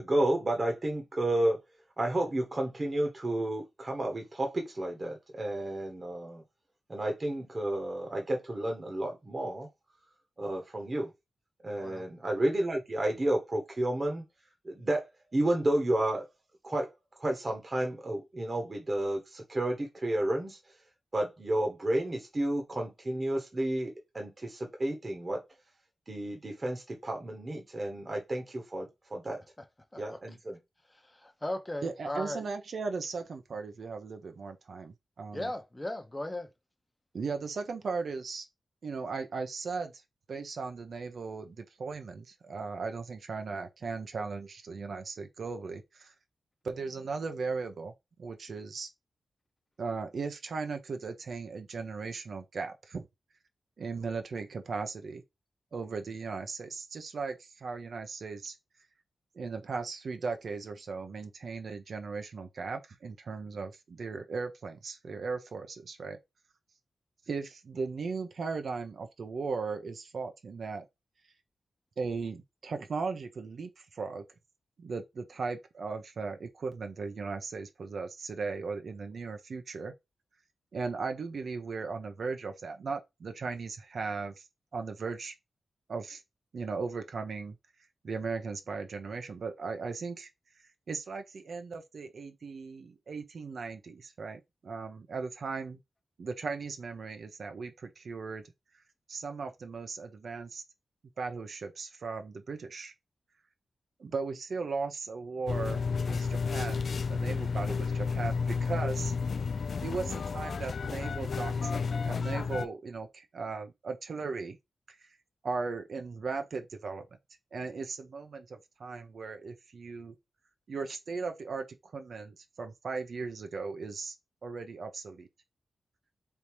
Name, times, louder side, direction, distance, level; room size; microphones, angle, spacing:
voice 1, 0.0-1.6 2.0-6.4 6.9-9.7 10.4-11.1 11.6-14.2 14.6-16.3 16.6-16.9 17.2-20.6 21.1-25.4 26.1-29.4 30.0-30.6, right 1 dB, 35° right, 1.1 m, -31 dB
voice 2, 30.9-32.4 35.3-36.5, left 1 dB, 15° left, 0.8 m, -37 dB
voice 3, 31.8-35.5 37.1-38.5 38.8-39.9 40.3-46.1 46.6-47.9 48.2-48.9 49.8-53.1 53.8-55.2 55.7-58.5 59.3-66.2 67.3-70.9 72.0-74.2 74.8-79.9 80.7-84.4 84.7-85.3 85.9-86.2 86.5-87.6 88.0-90.3 90.9-95.8 96.2-98.4 99.1-100.6 101.2-102.9 104.0-109.1 109.8-114.6 114.9-115.1 115.4-117.1 117.5-120.1 120.7-121.7 121.9-124.1 124.4-125.3, right 4 dB, 65° right, 0.7 m, -37 dB
sound 1, 105.5-112.7, left 5 dB, 60° left, 0.3 m, -31 dB
3.5 x 2.8 x 4.6 m
wide cardioid pair, 90°, 0 cm